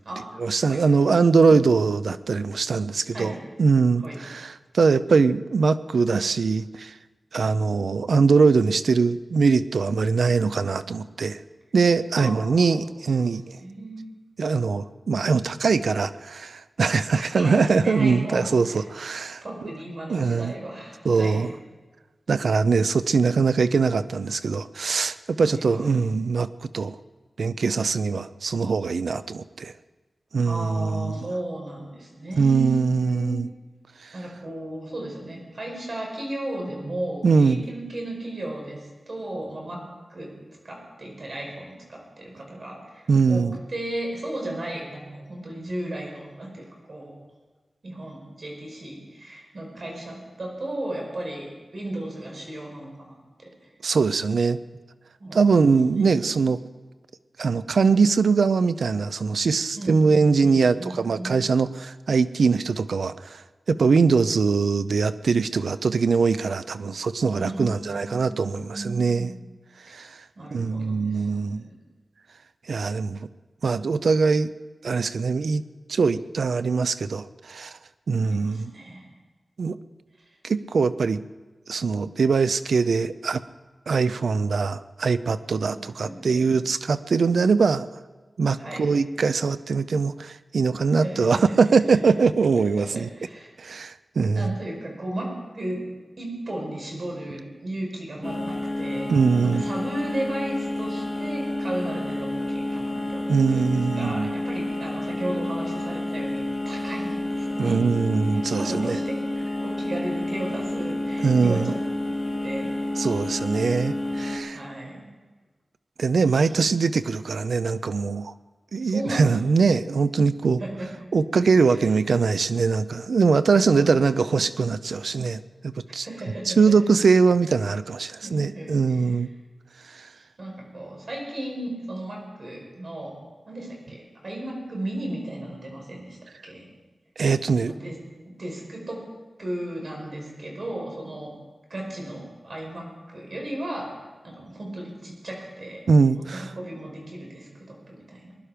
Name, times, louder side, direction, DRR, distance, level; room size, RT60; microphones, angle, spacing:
voice 1, 0.4-3.3 3.6-6.9 7.3-11.4 11.7-13.4 14.4-19.4 20.1-20.5 21.0-21.5 22.3-26.5 26.7-27.0 27.4-29.7 30.3-31.1 32.4-33.5 37.2-37.6 43.1-43.6 53.8-54.6 55.3-56.6 57.4-63.4 63.7-69.3 69.9-70.1 70.5-71.6 72.7-73.3 73.6-74.5 74.8-75.6 75.9-77.7 78.1-78.7 79.6-79.8 80.4-81.2 81.7-83.4 83.9-87.9 88.4-93.1 93.6-94.5 99.1-99.6 103.3-104.3 107.6-109.0 111.2-111.7 113.0-114.6 116.0-118.3 118.7-120.6 121.1-126.1 126.5-129.3 137.2-137.7 145.9-146.5, right 4 dB, 85° right, 14 dB, 0.5 m, -22 dB
voice 2, 12.1-12.9 13.5-14.1 17.1-18.9 19.4-21.5 25.4-26.0 30.4-33.3 34.1-39.8 40.1-40.3 40.6-47.1 47.8-53.5 55.2-55.4 55.9-56.5 59.8-61.4 67.3-69.3 70.4-71.8 78.2-79.0 85.7-86.6 88.6-88.9 91.0-91.4 92.8-93.5 94.3-95.8 96.2-99.1 99.4-107.8 108.5-109.2 109.6-111.8 112.4-113.0 114.5-115.1 116.4-116.5 118.8-119.4 120.6-120.9 121.7-121.8 123.6-124.4 125.9-126.9 128.2-128.8 130.1-133.2 133.5-136.2 136.4-136.7 137.7-139.0 139.4-141.3 141.7-143.9 144.2-145.9 146.1-148.4, right 1 dB, 60° right, 0 dB, 5.4 m, -35 dB
sound 1, 98.2-114.4, left 1 dB, 5° left, 4.2 m, -29 dB
20.5 x 11.5 x 5.1 m, 1.3 s
wide cardioid pair, 60°, 0 cm